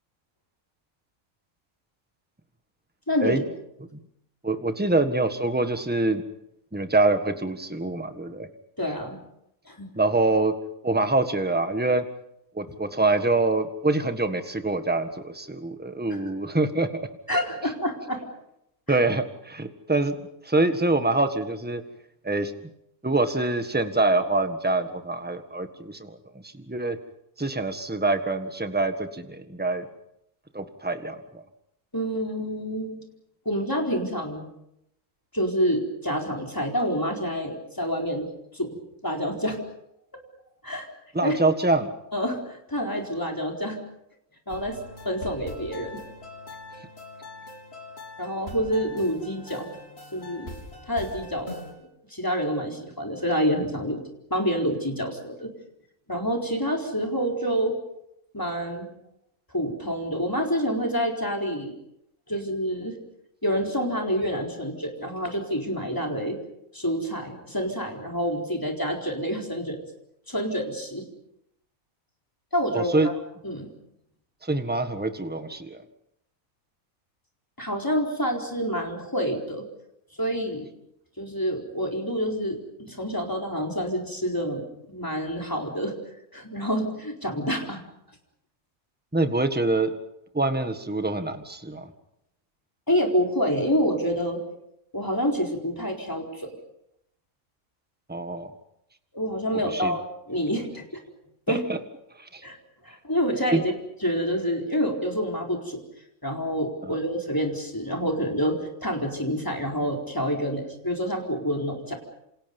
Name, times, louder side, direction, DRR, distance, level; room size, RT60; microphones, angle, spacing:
voice 1, 3.1-3.4 8.8-9.2 9.7-9.9 16.1-16.3 17.3-18.3 18.9-19.0 31.9-33.0 33.4-34.5 35.3-39.6 40.6-40.9 41.2-41.4 42.1-43.8 44.5-44.8 45.0-46.0 48.2-49.8 50.1-50.5 50.9-54.0 54.3-55.5 56.1-57.8 58.3-58.9 59.5-61.7 62.3-63.0 63.4-66.4 66.7-69.8 70.3-71.1 72.5-72.9 73.4-73.7 77.6-79.7 80.2-80.7 81.2-84.6 84.9-85.9 86.3-87.8 92.9-94.4 94.9-96.6 99.1-101.0 101.5-101.7 102.4-102.6 102.8-103.7 104.0-105.8 106.2-112.0, equal, 15° left, 1 dB, 4.3 m, -27 dB
voice 2, 4.4-6.2 6.7-8.5 9.9-10.5 10.8-12.0 12.5-17.0 18.9-20.1 20.4-21.8 22.2-22.5 23.0-27.0 27.4-29.9 30.5-31.2 41.1-41.9 72.7-73.1 74.4-75.8 89.1-89.9 90.3-91.9 98.1-98.5 99.5-99.9 101.5-101.8 102.2-102.4 103.5-103.6 106.8-107.0, right 2 dB, 5° right, 8 dB, 1.6 m, -25 dB
sound 1, 44.5-51.7, left 2 dB, 45° left, 4.3 m, -42 dB
28.0 x 27.5 x 5.5 m, 0.79 s
omnidirectional pair, 1.4 m